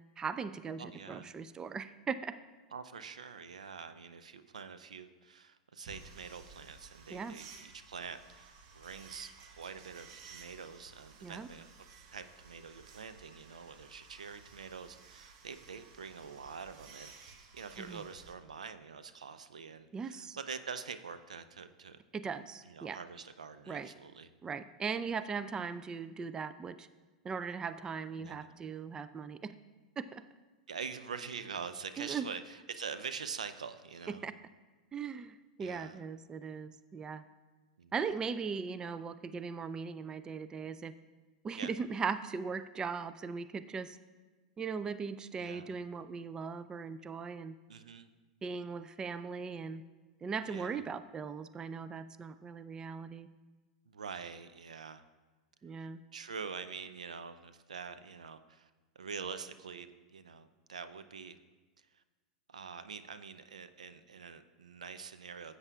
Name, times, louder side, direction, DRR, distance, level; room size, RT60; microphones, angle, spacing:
voice 1, 0.2-2.4 7.1-7.3 11.2-11.5 17.8-18.0 19.9-20.4 22.1-23.0 23.7-23.9 24.4-26.9 27.2-29.5 30.0-30.3 32.0-32.3 34.2-34.3 34.9-37.2 37.9-40.9 41.4-44.0 44.6-47.6 48.4-49.8 50.2-53.3 55.6-56.0, right 5 dB, 20° right, 13 dB, 0.3 m, -39 dB
voice 2, 0.8-1.3 2.7-11.7 12.1-22.0 22.6-24.3 28.2-28.5 30.7-34.2 35.6-36.0 37.8-37.9 38.8-38.9 41.6-41.7 45.4-45.7 47.7-48.1 50.5-50.8 53.9-55.0 55.8-58.7 59.0-61.4 61.9-62.0 62.5-65.6, right 6 dB, 80° right, 11 dB, 0.5 m, -45 dB
sound 1, 5.8-18.4, right 4 dB, 55° right, 1.0 m, -55 dB
16.0 x 8.0 x 2.3 m, 1.3 s
figure-of-eight pair, 90°, 4 cm